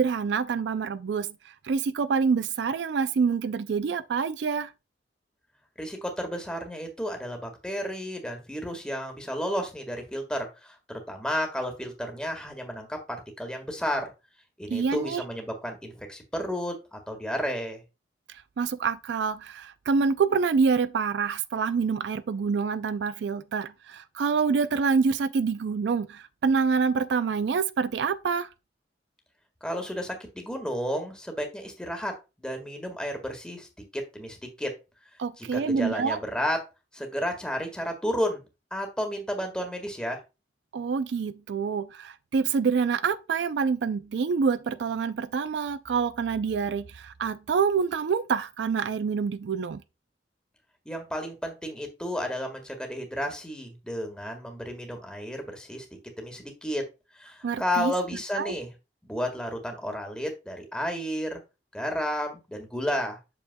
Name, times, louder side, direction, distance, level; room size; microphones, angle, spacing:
voice 1, 0.0-4.7 14.7-15.2 18.6-28.5 35.2-36.2 40.7-49.8 57.4-57.9 58.3-58.5, right 5 dB, 75° right, 0.4 m, -26 dB
voice 2, 5.8-10.7 11.1-14.1 14.6-17.8 29.6-32.1 32.4-33.7 33.9-34.7 35.4-36.6 36.9-38.4 38.7-40.2 50.8-55.9 56.2-56.8 57.2-58.7 59.0-61.4 61.7-63.2, equal, 5° left, 1.6 m, -32 dB
8.0 x 6.6 x 2.2 m
head